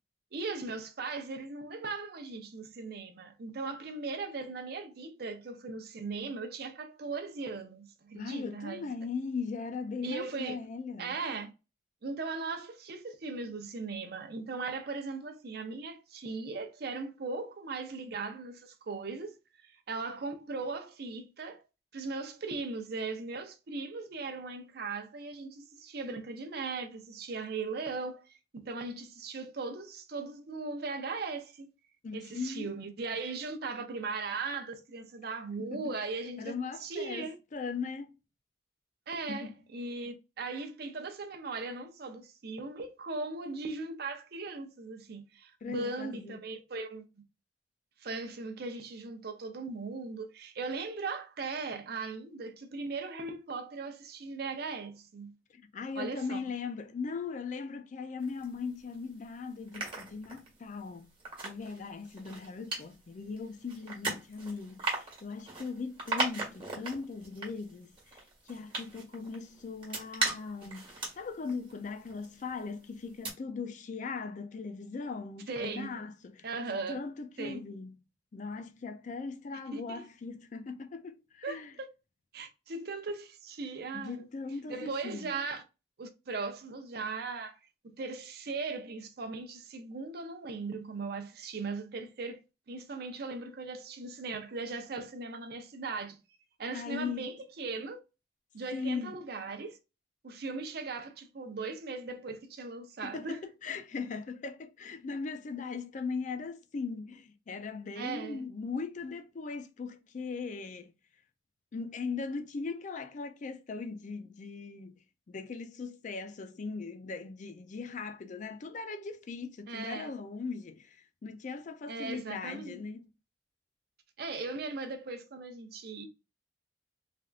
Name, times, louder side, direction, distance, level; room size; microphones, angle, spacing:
voice 1, 0.3-8.9 10.0-10.6 11.0-11.5 12.0-21.6 21.9-28.4 28.6-31.7 32.1-36.5 36.8-37.3 39.1-47.0 48.0-55.4 56.0-56.4 75.5-76.0 76.4-77.0 77.4-77.6 79.5-80.1 81.4-81.9 82.3-84.3 84.7-85.6 86.0-87.6 87.8-92.4 92.7-96.2 96.6-98.0 98.5-99.8 100.2-103.4 108.0-108.5 119.7-120.1 121.9-122.8 124.2-126.1, right 4 dB, 60° right, 0.6 m, -38 dB
voice 2, 8.1-11.2 32.0-32.8 35.6-35.9 36.4-37.2 37.5-38.1 39.3-39.5 45.6-46.4 55.5-61.1 61.4-78.0 78.3-81.7 83.9-85.3 96.7-97.3 98.7-99.1 103.0-110.9 111.7-115.0 115.3-123.1, left 4 dB, 45° left, 0.4 m, -39 dB
sound 1, 58.2-59.1 59.5-72.7 73.0-73.3, right 3 dB, 30° right, 1.4 m, -39 dB
3.3 x 2.4 x 2.4 m
head